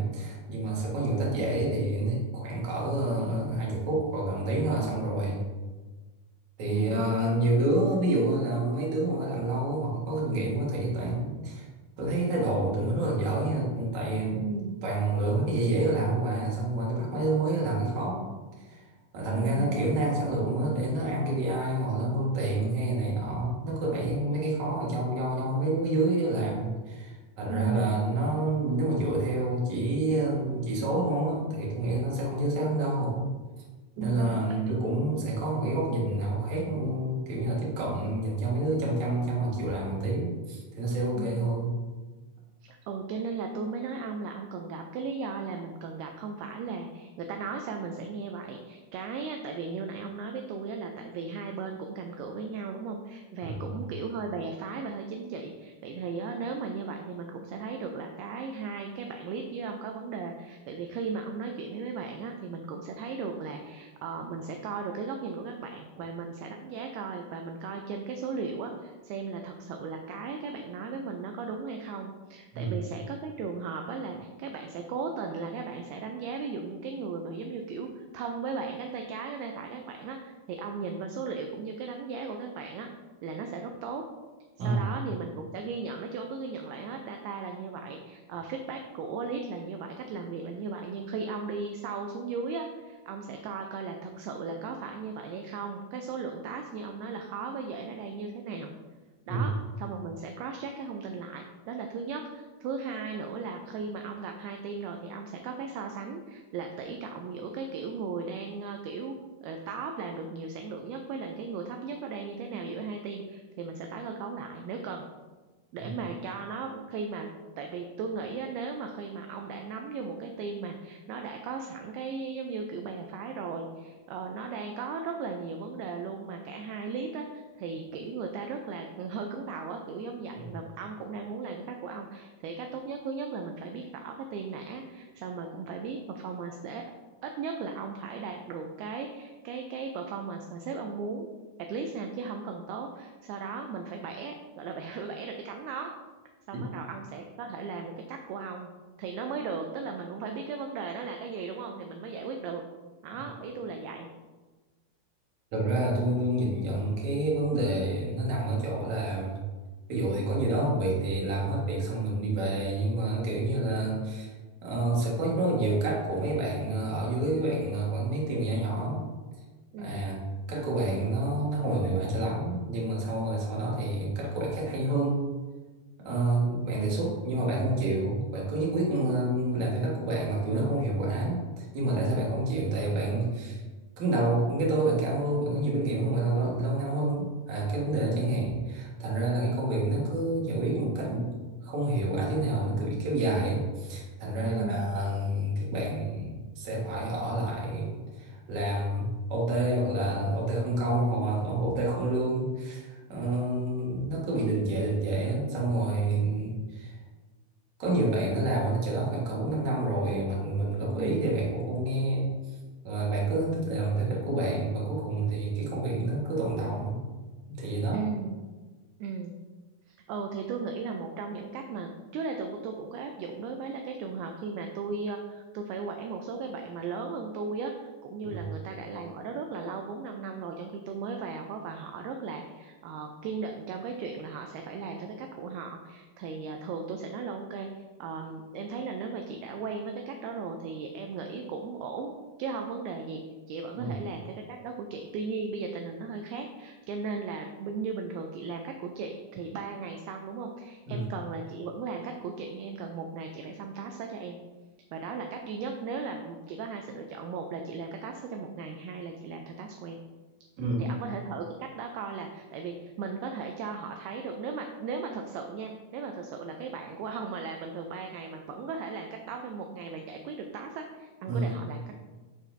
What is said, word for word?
Nhưng mà sẽ có nhiều tách dễ thì nó khoảng cỡ uh, hai mươi phút rồi gần tiếng nữa là xong rồi. Thì ờ, nhiều đứa ví dụ là mấy đứa mà làm lâu hoặc có kinh nghiệm á thì toàn, tôi thấy thái độ của tụi nó rất là dở nha, tại toàn lựa mấy cái dễ dễ làm mà xong mà bắt mấy đứa mới làm cái khó. Và thành ra nó kiểu năng sản lượng á, để nó ăn ca pê i hoặc là phương tiện hay này nọ, nó cứ đẩy mấy cái khó ở trong cho cho mấy mấy dưới làm. Thành ra là nó, nếu mà dựa theo chỉ chỉ số không á, thì tôi nghĩ nó sẽ không chính xác lắm đâu. Nên là tôi cũng sẽ có một cái góc nhìn nào khác, kiểu như là tiếp cận dành cho mấy đứa chăm chăm chăm mà chịu làm một tí thì nó sẽ ok hơn. Ừ, cho nên là tôi mới nói ông là ông cần gặp, cái lý do là mình cần gặp không phải là người ta nói sao mình sẽ nghe vậy. Cái á, tại vì như nãy ông nói với tôi á, là tại vì hai bên cũng cành cự với nhau đúng không, và cũng kiểu hơi bè phái và hơi chính trị. Vậy thì á, nếu mà như vậy thì mình cũng sẽ thấy được là cái hai cái bạn lead với ông có vấn đề. Tại vì khi mà ông nói chuyện với mấy bạn á, thì mình cũng sẽ thấy được là ờ, mình sẽ coi được cái góc nhìn của các bạn, và mình sẽ đánh giá coi, và mình coi trên cái số liệu á, xem là thật sự là cái các bạn nói với mình nó có đúng hay không. Tại vì sẽ có cái trường hợp đó là các bạn sẽ cố tình là các bạn sẽ đánh giá, ví dụ những cái người mà giống như kiểu thân với bạn, cánh tay trái cánh tay phải các bạn á, thì ông nhìn vào số liệu cũng như cái đánh giá của các bạn á là nó sẽ rất tốt. Sau Ờ. đó thì mình cũng sẽ ghi nhận, nói chung cứ ghi nhận lại hết data là như vậy, ờ, feedback của lead là như vậy, cách làm việc là như vậy. Nhưng khi ông đi sâu xuống dưới á, ông sẽ coi coi là thật sự là có phải như vậy hay không, cái số lượng task như ông nói là khó với dễ ở đây như thế nào. Ừ. Đó, xong rồi mình sẽ cross check cái thông tin lại, đó là thứ nhất. Thứ hai nữa là khi mà ông gặp hai team rồi thì ông sẽ có cái so sánh là tỷ trọng giữa cái kiểu người đang ờ, kiểu ờ, top làm được nhiều sản lượng nhất với lại cái người thấp nhất nó đang như thế nào giữa hai team, thì mình sẽ tái cơ cấu lại nếu cần, để mà cho nó khi mà, tại vì tôi nghĩ á, nếu mà khi mà ông đã nắm vô một cái team mà nó đã có sẵn cái giống như kiểu bè phái rồi, ờ, nó đang có rất là nhiều vấn đề luôn mà cả hai lead á, thì kiểu người ta rất là hơi cứng đầu á, kiểu giống vậy. Và ông cũng đang muốn làm cái cách của ông, thì cách tốt nhất thứ nhất là mình phải biết rõ cái team đã, xong rồi cũng phải biết performance, để ít nhất là ông phải đạt được cái cái cái performance mà sếp ông muốn, at least nha, chứ không cần tốt. Sau đó mình phải bẻ, gọi là bẻ bẻ được cái cánh nó, xong bắt đầu ông sẽ có thể làm một cái cách của ông thì nó mới được. Tức là mình cũng phải biết cái vấn đề đó là cái gì đúng không, thì mình mới giải quyết được. Đó, ý tôi là vậy. Thực ra là tôi nhìn nhận cái vấn đề nó nằm ở chỗ là ví dụ thì có gì đó việc thì làm hết việc xong mình đi về, nhưng mà kiểu như là ờ, sẽ có rất là nhiều cách của mấy bạn ờ, ở dưới bạn ờ, quản lý team nhỏ nhỏ. Ừ. À, cách của bạn nó nó không hề bạn cho lắm, nhưng mà sau rồi sau đó thì cách của bạn khác hay hơn. Ờ, bạn đề xuất nhưng mà bạn không chịu, bạn cứ nhất quyết ờ, làm theo cách của bạn mặc dù nó không hiệu quả. Nhưng mà tại sao bạn không chịu? Tại vì bạn cứng đầu, cái tôi bạn cao hơn, bạn có nhiều kinh nghiệm hơn, bạn làm lâu lâu năm hơn, à cái vấn đề chẳng hạn. Thành ra là cái công việc nó cứ giải quyết một cách không hiệu quả thế nào, nó cứ bị kéo dài ấy. Thành ra là Ừ. à, các bạn sẽ phải ở lại làm ô tê, hoặc là ô tê không công, hoặc là ô tê không lương. Ờ, nó cứ bị đình trệ đình trệ á. Xong rồi có nhiều bạn nó làm ở chỗ đó khoảng cỡ bốn năm năm rồi, mình mình góp ý thì bạn cũng không nghe, rồi bạn cứ thích làm theo cách của bạn, và cuối cùng thì cái công việc nó cứ tồn đọng. Thì Ừ. đó. Ừ. Ừ, thì tôi nghĩ là một trong những cách mà trước đây tôi tôi cũng có áp dụng đối với là cái trường hợp khi mà tôi ờ, tôi phải quản một số cái bạn mà lớn hơn tôi á, cũng như là người ta đã làm ở đó rất là lâu, bốn năm năm rồi, trong khi tôi mới vào á, và họ rất là ờ, kiên định trong cái chuyện là họ sẽ phải làm theo cái cách của họ. Thì ờ, thường tôi sẽ nói là ok, ờ, em thấy là nếu mà chị đã quen với cái cách đó rồi thì em nghĩ cũng ổn, chứ không vấn đề gì, chị vẫn có thể làm theo cái cách đó của chị. Tuy nhiên bây giờ tình hình nó hơi khác, cho nên là bên- như bình thường chị làm cách của chị thì ba ngày xong đúng không, Ừ. em cần là chị vẫn làm cách của chị, nhưng em cần một ngày chị phải xong task đó cho em. Và đó là cách duy nhất, nếu là chị có hai sự lựa chọn, một là chị làm cái task đó trong một ngày, hai là chị làm theo task của em. Ừ. Thì ông có thể thử cái cách đó coi, là tại vì mình có thể cho họ thấy được, nếu mà nếu mà thật sự nha, nếu mà thật sự là cái bạn của ông mà làm bình thường ba ngày mà vẫn có thể làm cách đó trong một ngày và giải quyết được task á, ông Ừ. cứ để họ làm cách.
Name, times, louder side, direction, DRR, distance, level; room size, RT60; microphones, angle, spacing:
voice 1, 0.0-5.4 6.6-11.6 12.0-14.4 14.8-18.8 19.1-33.3 34.0-41.8 53.4-53.6 72.5-72.7 84.6-84.9 99.3-99.5 115.8-115.9 130.4-130.6 155.5-159.4 159.9-164.3 164.6-169.1 169.8-170.2 170.5-175.2 176.0-183.6 184.0-191.3 191.6-207.0 207.8-212.3 212.8-217.0 217.5-218.0 228.2-228.5 243.7-243.9 250.9-251.0 260.6-260.9 271.3-271.5, right 2 dB, 55° right, -3 dB, 2.3 m, -28 dB
voice 2, 6.7-7.1 14.4-14.8 19.4-19.8 27.5-28.0 34.0-34.4 41.2-41.5 42.6-82.9 83.2-84.1 84.6-98.7 99.3-99.5 99.8-109.2 109.4-115.0 115.7-117.3 117.6-136.8 137.2-141.3 141.6-145.9 146.5-148.7 149.0-152.6 153.0-154.1 169.7-170.1 194.4-194.9 210.9-211.4 217.9-218.4 219.0-219.3 219.9-243.2 243.5-254.4 254.9-260.0 260.8-271.9, right 5 dB, 80° right, 4 dB, 2.3 m, -36 dB
11.5 x 4.2 x 2.6 m, 1.3 s
omnidirectional pair, 4.8 m